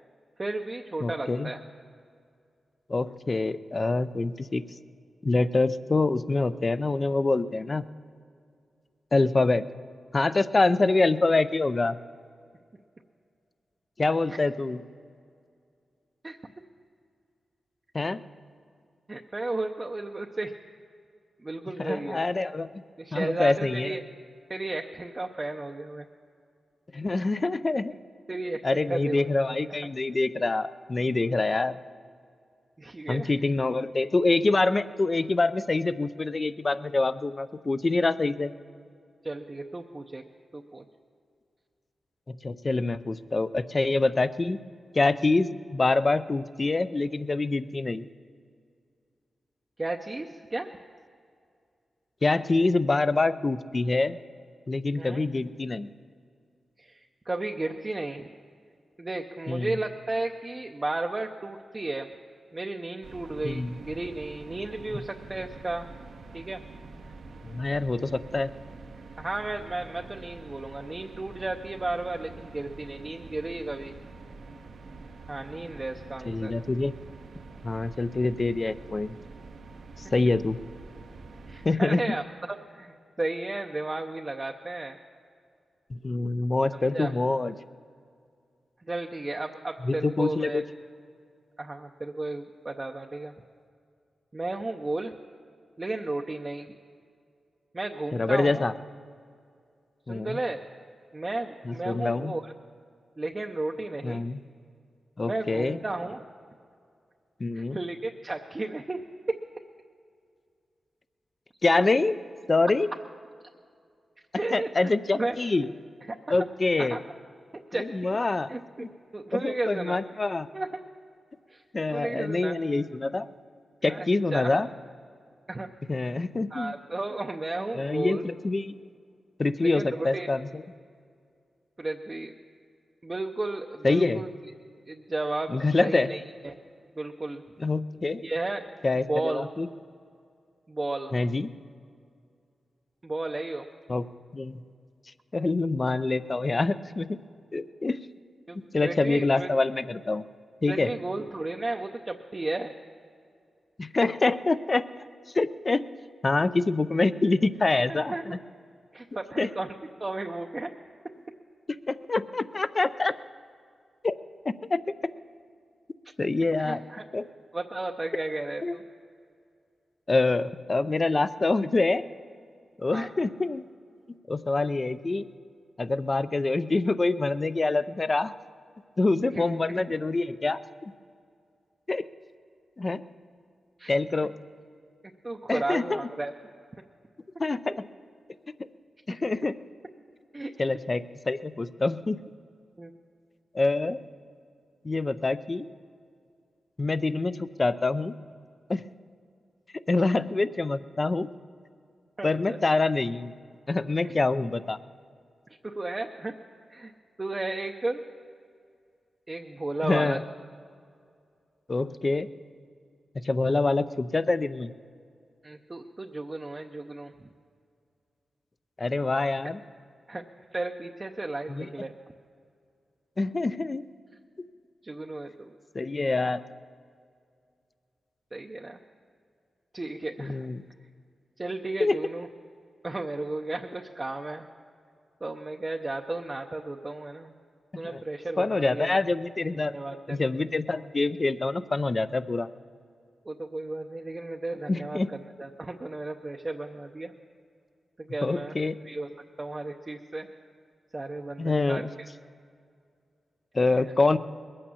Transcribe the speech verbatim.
फिर भी छोटा ओके। लगता है। ओके। ट्वेंटी सिक्स लेटर्स तो उसमें होते हैं ना, उन्हें वो बोलते हैं ना अल्फाबेट। हाँ तो इसका आंसर भी अल्फाबेट ही होगा। क्या बोलता है तू? है? मैं बोलता हूँ बिल्कुल सही। बिल्कुल सही है। अरे अब अब तो शहजादे ऐसे ही तेरी है। तेरी एक्टिंग का फैन हो गया मैं। तेरी अरे एक्टिंग का नहीं देख रहा दीवाना हो भाई, गया। कहीं नहीं देख रहा। नहीं देख रहा यार। ठीक हम है। चीटिंग ना करते। तू एक ही बार में तू एक ही बार में सही से पूछ, फिर देख एक ही बार में जवाब दूंगा, तू पूछ ही नहीं रहा सही से। चल ठीक है, तू पूछ एक, तू पूछ। अच्छा चल मैं पूछता हूँ। अच्छा ये बता कि क्या चीज बार बार टूटती है लेकिन कभी गिरती नहीं? क्या चीज क्या? क्या चीज बार बार टूटती है लेकिन हम्म। कभी गिरती नहीं? कभी गिरती नहीं। देख, मुझे हम्म। लगता है कि बार बार टूटती है। मेरी नींद टूट गई, हम्म। गिरी नहीं, नींद भी हो सकता है इसका। ठीक है। हाँ यार हो तो सकता है। हाँ, मैं मैं मैं तो नींद बोलूंगा। नींद टूट जाती है बार बार लेकिन गिरती नहीं। नींद गिरी है कभी? हाँ, नींद है इसका ठीक आंसर। है तुझे। हाँ चल तुझे दे दिया एक पॉइंट। सही है तू। अरे अब तो सही है, दिमाग भी लगाते हैं। हम्म, मौज कर तू, अच्छा, मौज। चल ठीक है। अब अब अभी तेरे तू को पूछ ले मैं, कुछ। हाँ तेरे को एक बताता हूँ, ठीक है। मैं हूँ गोल लेकिन रोटी नहीं। मैं घूमता रबड़ हूँ। जैसा। सुन तो हम्म। ले। मैं मैं मैं सुन हूँ रहा हूँ। गोल लेकिन रोटी नहीं। हाँ। मैं ओके। घूमता हूँ हम्म। लेकिन चक्की नहीं। क्या नहीं? सॉरी। अच्छा मैं चक्की। ओके। चक्की। माँ। तू- तूने क्या सुना? परमात्मा। तूने क्या नहीं सुना? मैंने यही सुना था। चक्की सुना अच्छा। था। हाँ, तो मैं हूँ ये गोल पृथ्वी। पृथ्वी हो लेकिन सकता है रोटी। इसका आंसर। पृथ्वी। बिल्कुल। सही है। बिल्कुल सही- जवाब गलत सही है। नहीं है। बिल्कुल। ओके। यह है क्या है इसका बॉल। जवाब फिर? बॉल। है जी। बॉल है यो। ओके। चल मान लेता हूँ यार। क्यों- चल अच्छा अभी पृथ्वी एक लास्ट पृ- सवाल मैं करता हूँ। ठीक है। पृथ्वी गोल थोड़ी ना है, वो तो चपटी है। हाँ किसी बुक में लिखा है ऐसा। पता नहीं कौन सी कॉमिक बुक है। सही है यार। बता बता, क्या कह रहे तू? अ, अब मेरा लास्ट सवाल है। वो, हाँ। वो सवाल ये है कि अगर बार कैजुअलिटी में कोई मरने की हालत में रहा तो उसे फॉर्म भरना जरूरी है क्या? है? टेल करो। तू खुराक मांग रहा है? चल अच्छा एक सही से पूछता हूँ। तू। अ, ये बता कि मैं दिन में छुप जाता हूँ, रात में चमकता हूँ, पर मैं अच्छा। तारा नहीं हूँ। मैं क्या हूँ बता? तू है तू है एक एक भोला हाँ। बालक। ओके। अच्छा भोला बालक छुप जाता है दिन में? तू तू जुगनू है, जुगनू। अरे वाह यार। तेरे पीछे से लाइट ये निकले। जुगनू है तू। सही है यार। सही है ना? ठीक है। हम्म। चल ठीक है जुगनू। मेरे को क्या कुछ काम है, तो मैं क्या जाता हूँ, नहाता धोता हूँ, है ना। तूने प्रेशर फन हो बना जाता दिया है यार, मेरे जब भी तेरे साथ धन्यवाद करने। जब भी तेरे साथ गेम खेलता हूँ ना फन हो जाता है पूरा। वो तो कोई बात नहीं, लेकिन मैं तेरा धन्यवाद करना चाहता हूँ, तूने मेरा प्रेशर बनवा दिया। तो क्या मैं ओके। फ्री हो सकता हूँ हर एक चीज से, सारे बंधन काट हाँ, के। ठीक अ, है। कौन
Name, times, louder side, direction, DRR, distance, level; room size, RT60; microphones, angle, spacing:
voice 1, 0.4-1.6 16.2-16.4 19.1-20.5 21.4-22.2 23.0-24.0 24.5-26.1 28.3-29.8 32.8-33.3 39.2-40.2 40.5-40.8 49.8-50.7 55.0-55.2 56.8-58.3 59.0-62.1 62.5-65.9 66.3-66.6 69.2-73.9 75.3-76.5 81.4-85.0 86.7-87.1 88.8-90.6 91.6-93.3 94.3-95.1 95.8-96.7 97.7-98.6 100.1-100.6 101.1-102.5 103.2-104.2 105.3-106.2 107.5-109.0 109.3-109.4 114.4-115.4 116.1-116.4 116.8-117.0 117.7-118.1 118.5-118.9 119.1-120.0 120.5-120.7 121.5-121.6 121.9-122.6 123.9-124.5 125.5-125.7 126.5-128.3 129.6-130.3 131.8-132.3 133.0-134.3 134.9-136.5 137.0-137.4 138.2-139.5 140.7-141.1 143.0-143.7 148.5-149.5 150.7-152.7 157.9-158.2 158.9-159.7 160.0-160.7 166.6-167.0 167.5-168.8 172.9-173.1 179.3-179.8 183.8-183.9 185.2-186.3 190.3-190.5 192.8-192.9 202.2-202.6 204.0-204.1 205.6-206.3 206.7-206.9 207.2-208.0 209.3-210.2 215.4-217.3 220.1-220.2 220.5-221.9 224.8-225.5 228.3-228.8 229.7-230.4 231.4-232.3 232.8-234.5 235.2-237.3 237.8-238.9 239.5-240.2 243.3-247.1 248.0-248.6 248.8-250.3 250.9-251.8 253.6-253.8, right 2 dB, 25° right, 2 dB, 0.6 m, -33 dB
voice 2, 1.0-1.5 2.9-4.6 5.2-7.8 9.1-9.7 10.1-12.0 14.0-14.8 17.9-18.2 21.8-22.7 23.1-23.9 26.9-27.9 28.6-31.8 33.1-38.5 42.3-44.6 44.9-48.1 52.2-54.2 54.7-55.9 59.5-59.8 63.4-63.7 64.9-65.0 67.4-68.5 76.2-76.9 77.6-79.2 80.1-80.6 81.6-82.0 85.9-87.5 89.8-90.6 98.1-98.7 100.1-100.4 101.7-102.3 104.0-104.4 105.2-105.8 107.4-107.8 111.6-112.2 112.5-112.9 114.5-115.7 116.3-117.0 117.8-118.9 119.3-120.5 121.7-123.3 123.8-124.7 125.9-126.7 127.7-128.8 129.4-130.6 133.8-134.2 135.5-136.1 137.6-138.2 138.8-139.7 141.1-141.5 143.9-144.1 144.3-144.6 145.3-147.2 147.5-148.1 148.5-150.2 150.6-150.9 153.8-155.0 155.3-155.8 156.2-158.4 159.4-159.5 161.9-163.1 164.0-164.2 164.5-164.8 166.2-166.8 167.1-167.2 168.6-168.8 170.1-172.0 172.8-173.6 174.3-175.3 175.8-178.3 179.0-180.9 181.9-182.1 182.8-183.0 183.9-184.3 185.5-186.0 187.4-187.9 189.1-189.6 190.6-192.2 193.5-194.0 194.8-195.7 196.8-198.1 198.7-198.8 199.9-201.3 202.2-203.3 203.7-204.8 209.8-210.2 211.7-212.3 213.2-214.7 218.8-219.6 221.5-221.7 223.2-223.9 225.7-226.4 230.2-230.6 231.8-232.0 237.7-238.0 238.4-239.7 240.1-242.5 244.7-245.1 248.2-248.7 251.4-251.9 253.5-254.2, left 3 dB, 35° left, 14 dB, 0.5 m, -26 dB
sound 1, 63.0-81.8, right 3 dB, 80° right, 0.9 m, -46 dB
21.0 x 8.7 x 7.0 m, 2.3 s
wide cardioid pair, 100°, 0 cm